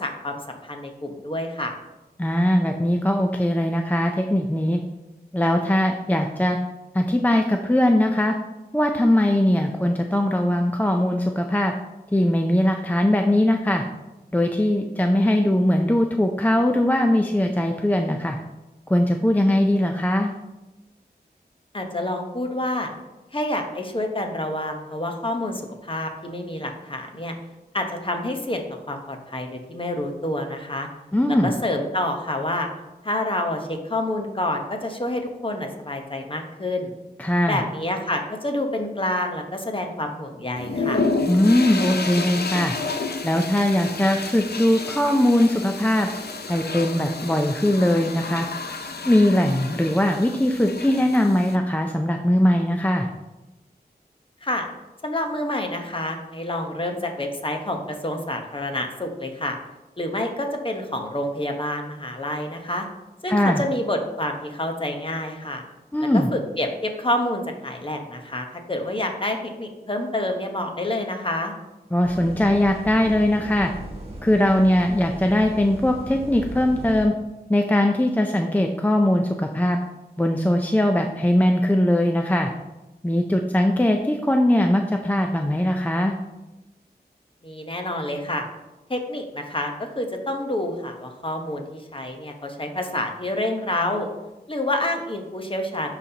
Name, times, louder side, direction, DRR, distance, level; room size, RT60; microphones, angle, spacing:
voice 1, 0.0-1.7 21.7-22.9 23.3-27.4 27.7-30.9 31.4-32.7 33.0-36.9 37.4-41.0 54.4-54.7 55.0-59.6 60.0-62.9 63.2-65.6 66.1-71.5 87.4-88.5 88.9-94.1 94.5-95.9, left 1 dB, 30° left, 3 dB, 1.0 m, -28 dB
voice 2, 2.2-4.8 5.3-6.6 6.9-8.4 8.7-11.7 12.1-13.8 14.3-18.4 18.9-20.3 31.1-31.5 37.2-37.6 41.3-42.7 43.2-46.1 46.5-48.5 49.0-53.1 63.3-63.6 65.9-66.3 71.9-73.7 74.2-77.1 77.5-79.8 80.2-82.5 83.0-86.1, left 1 dB, 10° left, 3 dB, 0.4 m, -20 dB
sound 1, 40.6-51.5, left 3 dB, 70° left, 0.6 m, -30 dB
sound 2, 72.0-77.1, right 1 dB, 35° right, 1.4 m, -38 dB
11.0 x 4.1 x 2.8 m, 1.0 s
wide cardioid pair, 80°, 17 cm